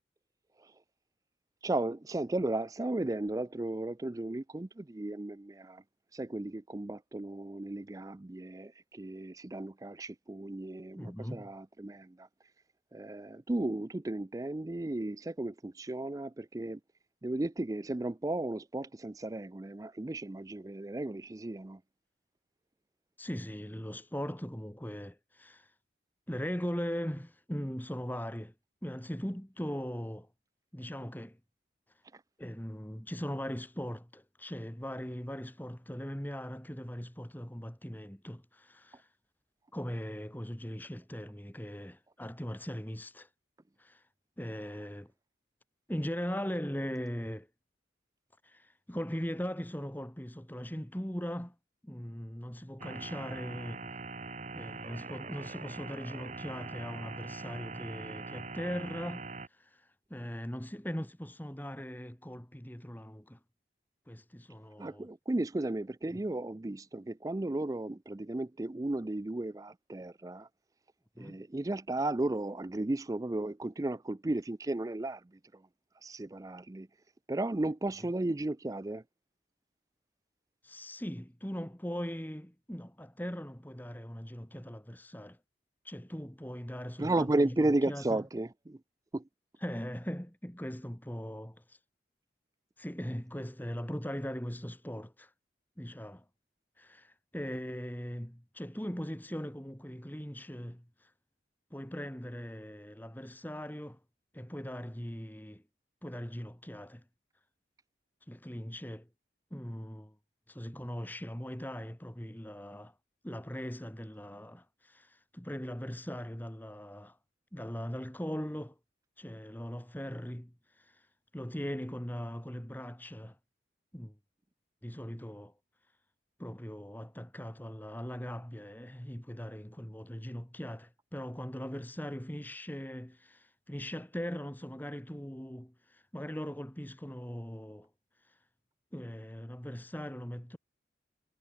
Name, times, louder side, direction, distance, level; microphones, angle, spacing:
voice 1, 1.6-5.8 6.1-12.3 12.9-16.8 17.2-21.8 32.1-32.2 64.8-70.5 71.2-75.2 76.0-76.9 77.3-79.0 87.0-88.8 89.1-89.2, right 2 dB, 20° right, 0.4 m, -34 dB
voice 2, 10.9-11.5 23.2-25.7 26.3-28.5 28.8-30.3 30.7-31.4 32.4-39.1 39.7-43.3 43.8-44.0 44.4-45.1 45.9-47.5 48.4-51.6 51.8-53.9 54.5-59.2 59.6-59.8 60.1-63.4 64.1-65.1 66.1-66.2 71.2-71.4 80.6-85.4 85.9-88.3 89.6-91.8 92.8-95.3 95.8-96.2 96.8-100.8 101.7-104.0 104.3-105.6 106.0-107.0 108.3-109.1 109.5-110.1 110.5-112.9 113.2-117.2 117.5-118.8 119.2-120.5 121.3-123.4 123.9-124.2 124.8-125.5 126.4-137.9 138.9-140.6, equal, 10° left, 1.8 m, -40 dB
sound 1, 52.8-59.5, right 3 dB, 40° right, 1.4 m, -43 dB
head